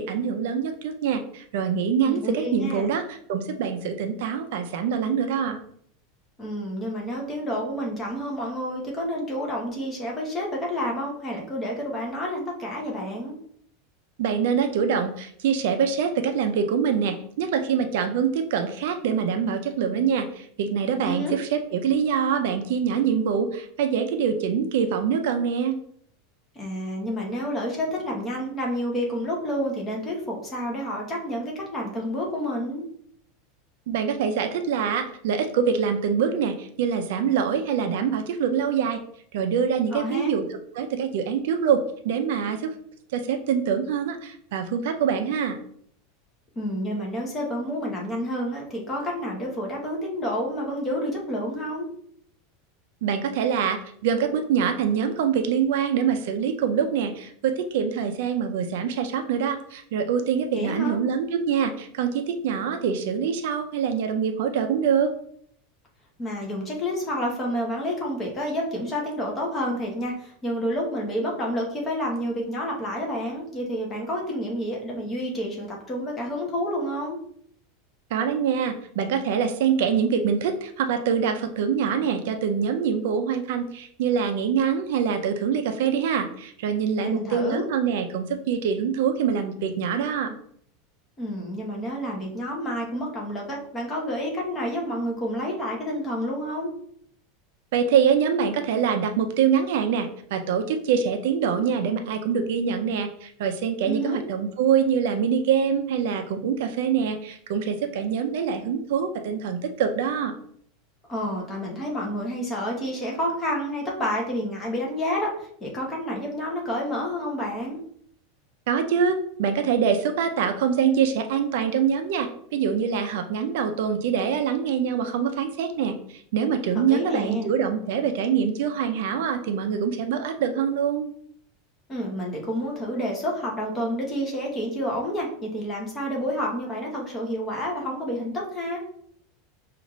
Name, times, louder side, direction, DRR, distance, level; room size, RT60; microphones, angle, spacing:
voice 1, 0.0-5.6 14.2-25.8 33.9-39.0 39.3-42.7 43.1-45.6 53.0-65.1 78.1-90.3 97.7-110.3 118.7-131.1, right 7 dB, 60° right, 7 dB, 0.4 m, -24 dB
voice 2, 2.0-2.9 6.4-13.4 21.0-21.4 26.5-32.8 39.9-40.3 46.6-51.9 60.5-61.0 66.2-77.2 87.0-87.7 91.2-96.7 103.8-104.2 111.1-117.8 126.7-127.5 131.9-138.8, equal, 15° left, -1 dB, 0.8 m, -29 dB
5.2 x 2.5 x 3.0 m, 0.64 s
supercardioid pair, 175°, 0 cm